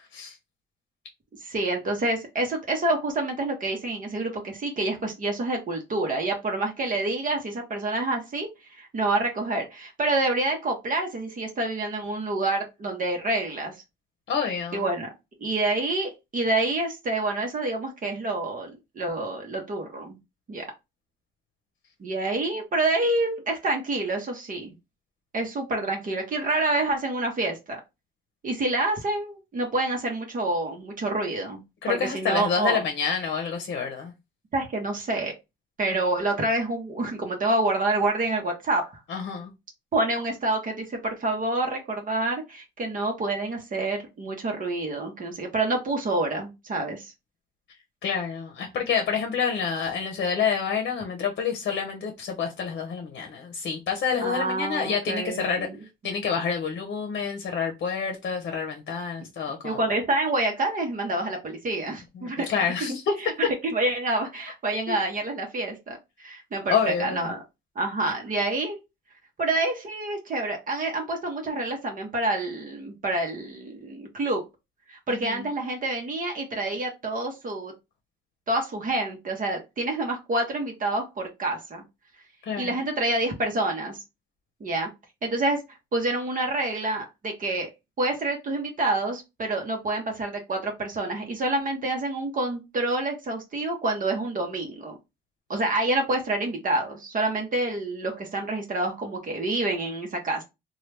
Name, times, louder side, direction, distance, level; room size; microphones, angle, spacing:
voice 1, 1.4-13.7 14.7-15.1 15.4-20.2 20.5-20.6 22.0-24.7 25.3-27.8 28.4-32.8 34.5-35.3 35.8-38.9 39.9-47.1 54.2-55.8 59.6-62.5 62.8-67.4 67.8-68.8 69.4-74.4 74.9-77.7 78.5-81.8 82.6-84.0 84.6-84.9 85.2-85.6 85.9-87.7 88.0-94.9 95.5-100.4, right 2 dB, 45° right, 0.9 m, -27 dB
voice 2, 14.3-14.8 31.8-34.1 39.1-39.5 48.0-55.7 56.0-59.8 62.2-63.1 64.9-65.0 66.7-67.3 75.1-75.4 82.5-82.8, left 6 dB, 55° left, 0.8 m, -28 dB
2.9 x 2.3 x 3.3 m
cardioid pair, 90°, 20 cm